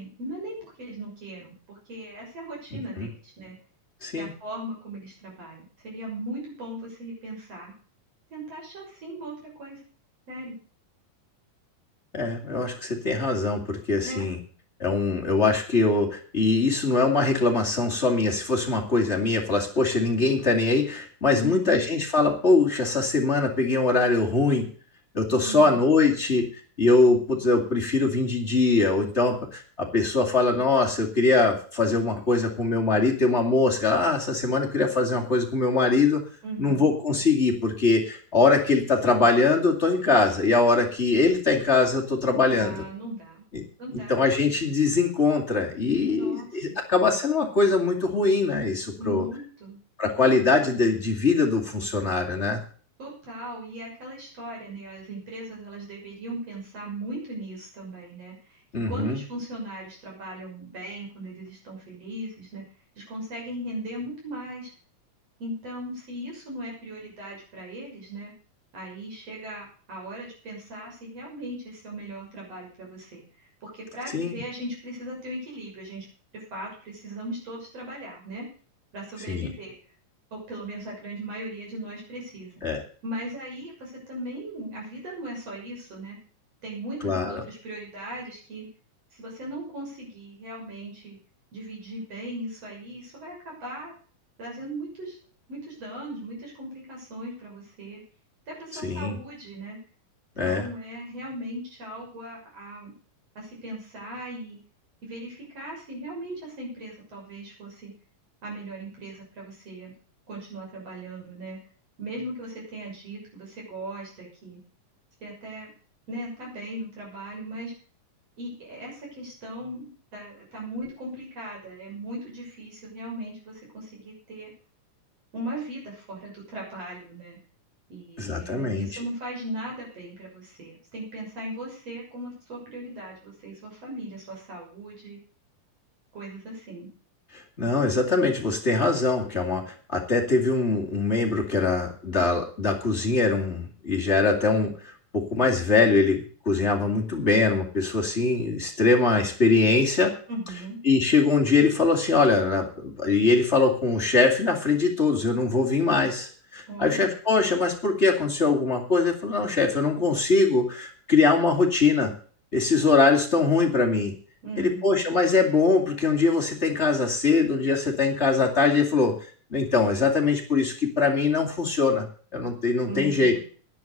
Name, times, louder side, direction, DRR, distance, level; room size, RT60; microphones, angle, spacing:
voice 1, 0.0-3.5 4.2-7.7 8.3-9.8 10.3-10.5 14.0-14.2 21.3-21.8 25.4-25.8 36.4-36.9 42.5-43.5 43.8-44.2 46.1-46.6 49.0-49.8 53.0-58.6 58.9-62.6 63.0-64.7 65.4-68.3 68.7-73.2 73.6-76.1 76.3-78.4 78.9-79.8 80.3-82.5 83.0-86.2 86.6-88.7 89.1-91.2 91.5-93.9 94.4-95.2 95.5-98.0 98.6-99.8 100.4-102.9 103.4-104.6 105.0-107.9 108.4-109.9 110.3-111.6 112.0-114.6 115.2-115.7 116.1-117.7 118.4-124.5 125.3-127.4 127.9-135.2 136.1-136.9 150.3-150.8 156.7-157.1 164.4-165.1 172.9-173.4, right 1 dB, 50° right, -2 dB, 7.6 m, -38 dB
voice 2, 2.7-3.1 4.0-4.3 12.1-14.4 14.8-24.7 25.1-26.5 26.8-36.2 36.6-42.8 43.5-43.6 43.9-49.3 50.0-52.6 58.7-59.2 74.1-74.4 79.3-79.5 82.6-82.8 87.0-87.4 98.7-99.2 100.4-100.7 128.2-128.9 137.3-150.1 150.8-162.1 162.5-164.1 164.6-169.1 169.5-172.1 172.3-173.3, left 3 dB, 25° left, -1 dB, 2.1 m, -22 dB
11.0 x 10.0 x 6.7 m, 0.42 s
omnidirectional pair, 3.8 m